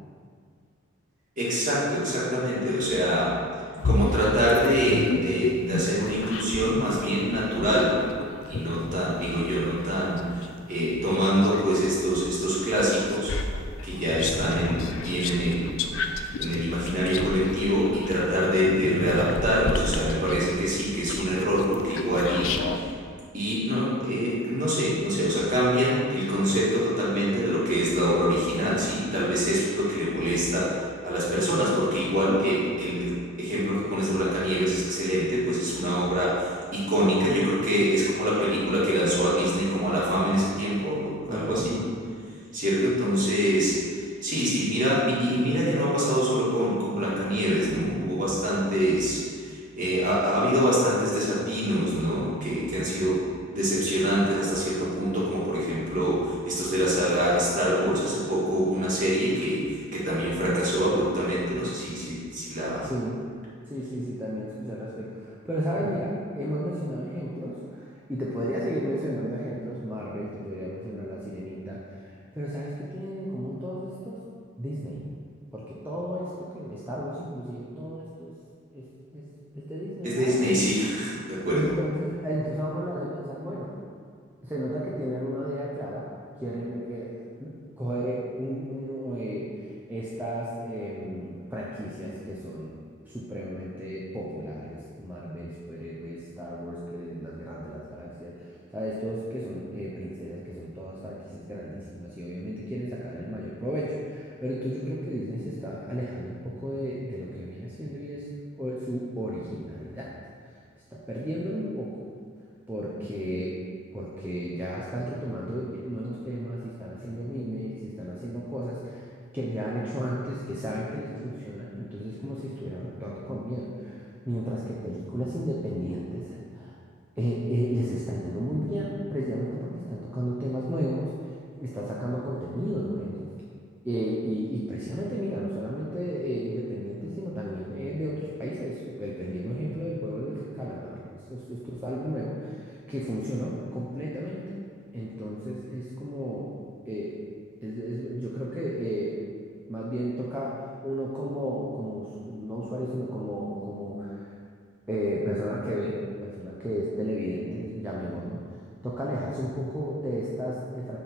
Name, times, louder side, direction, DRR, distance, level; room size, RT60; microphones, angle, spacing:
voice 1, 1.4-3.4 3.8-8.2 8.5-13.3 13.8-15.7 16.4-22.8 23.3-41.8 42.5-43.8 44.2-53.2 53.5-59.7 59.9-62.9 80.0-81.6, equal, 40° right, -6 dB, 1.8 m, -25 dB
sound 1, 3.8-6.8 7.3-11.7 12.1-22.8, left 3 dB, 80° left, 0.5 m, -31 dB
sound 2, 13.8-15.7 18.5-20.2, equal, 40° left, 1.6 m, -34 dB
voice 2, 41.3-41.7 62.8-63.2 63.7-74.2 74.6-75.0 75.5-78.3 78.7-78.9 79.1-79.2 79.5-80.4 81.5-83.7 84.4-86.1 86.4-87.1 87.4-92.7 93.0-108.2 108.6-110.1 110.4-110.5 110.9-111.9 112.7-113.6 113.9-126.7 127.2-133.2 133.8-141.0 141.3-144.5 144.9-146.5 146.8-147.1 147.6-149.1 149.7-154.4 154.9-161.0, equal, 10° right, -7 dB, 0.7 m, -33 dB
6.9 x 3.7 x 5.8 m, 2.1 s
head